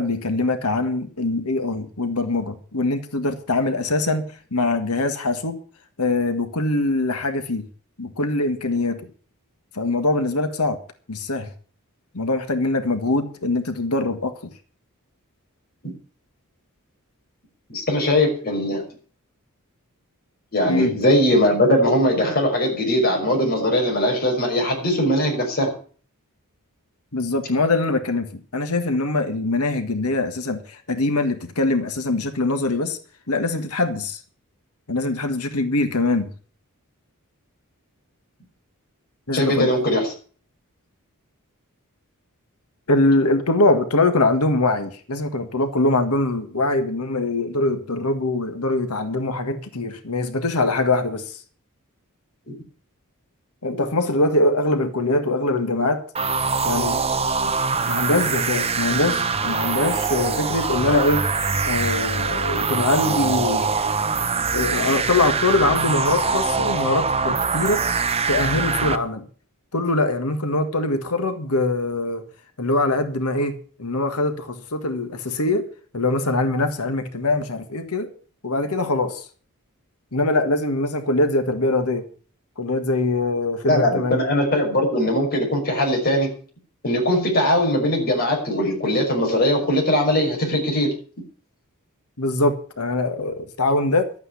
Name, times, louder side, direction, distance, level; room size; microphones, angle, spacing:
voice 1, 0.0-5.6 6.0-7.7 8.0-9.1 9.7-10.8 11.1-11.5 12.1-14.3 20.7-20.9 27.1-33.0 33.3-34.2 34.9-36.3 39.3-39.7 42.9-51.4 53.6-56.1 56.6-57.0 57.4-57.5 57.9-61.3 61.6-63.7 64.5-67.9 68.3-69.2 69.7-72.2 72.6-75.7 75.9-78.1 78.4-79.2 80.1-82.0 82.6-84.2 92.2-94.1, left 2 dB, 75° left, 1.7 m, -23 dB
voice 2, 17.7-18.8 20.5-25.7 39.3-40.0 52.5-52.6 83.6-86.3 86.8-90.9, left 1 dB, 45° left, 5.7 m, -20 dB
sound 1, 56.2-69.0, right 5 dB, 25° right, 0.8 m, -23 dB
12.5 x 9.0 x 8.4 m
head